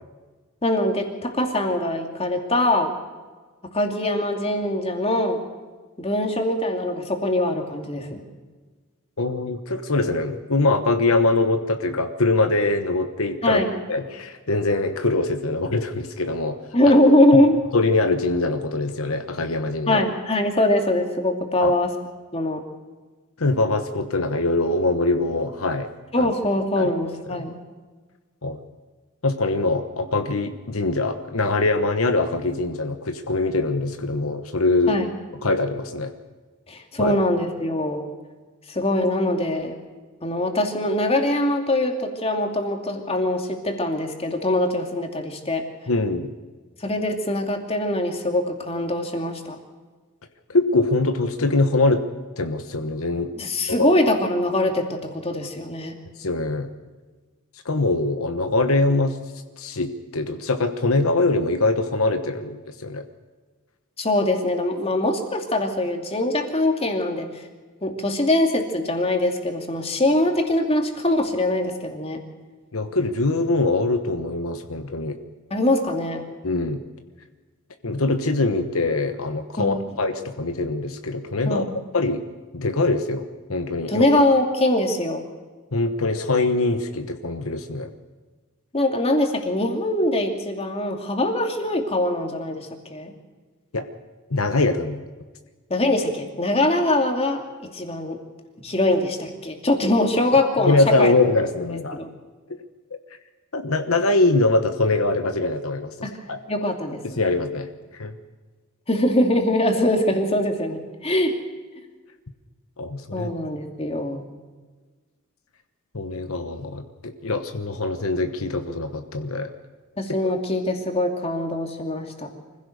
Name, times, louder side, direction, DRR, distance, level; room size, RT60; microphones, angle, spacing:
voice 1, 0.6-2.9 3.7-5.4 6.0-8.2 13.4-13.7 16.7-17.6 19.9-21.9 22.3-22.6 26.1-27.6 34.9-35.1 36.7-38.0 38.7-39.8 40.2-45.6 46.8-49.6 53.4-56.0 64.0-67.3 67.8-72.2 75.5-76.2 79.6-79.8 81.5-81.8 83.9-85.3 88.7-93.1 95.7-98.2 98.6-101.1 101.9-102.1 106.0-106.2 106.5-107.0 108.9-111.4 113.1-114.2 120.0-122.3, left 1 dB, 30° left, 4 dB, 2.6 m, -22 dB
voice 2, 9.2-13.6 13.9-16.6 17.7-20.0 21.6-21.7 23.4-25.9 26.2-26.3 26.8-26.9 27.3-27.5 28.4-28.6 29.2-35.0 35.4-36.1 37.0-37.2 45.9-46.3 50.5-52.1 52.4-53.3 53.8-53.9 56.2-56.7 57.6-59.2 59.6-63.0 72.7-75.2 76.4-76.8 77.8-81.6 81.9-82.3 82.5-84.1 85.7-87.9 93.7-93.9 94.3-95.0 100.6-102.0 103.5-106.4 107.0-107.7 108.0-108.1 112.8-113.3 115.9-119.5, left 2 dB, 75° left, 8 dB, 1.2 m, -23 dB
25.0 x 16.0 x 6.6 m, 1.4 s
head